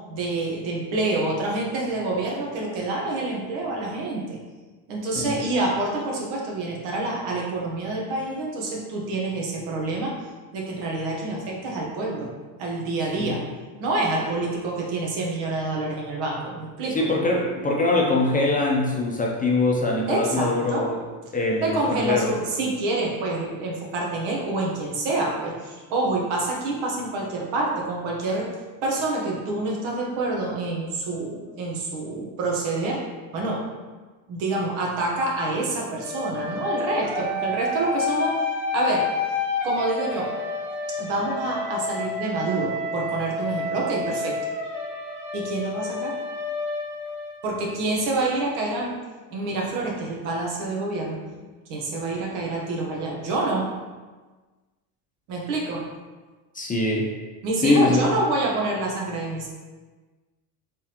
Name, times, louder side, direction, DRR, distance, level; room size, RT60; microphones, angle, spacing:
voice 1, 0.1-4.4 4.9-10.2 10.5-12.3 12.6-13.5 13.8-17.1 20.1-20.9 21.6-28.5 28.8-33.7 34.3-38.4 38.7-39.1 39.6-40.3 41.0-44.4 45.3-46.2 47.4-49.0 49.3-51.2 51.7-53.8 55.3-55.9 57.4-59.5, right 2 dB, 75° right, -2 dB, 1.1 m, -27 dB
voice 2, 16.9-21.0 21.3-22.4 56.5-57.1 57.6-58.1, left 2 dB, 20° left, -2 dB, 0.5 m, -23 dB
sound 1, 36.0-47.8, left 2 dB, 25° right, 1.0 m, -29 dB
3.6 x 3.3 x 2.9 m, 1.3 s
supercardioid pair, 95°, 47 cm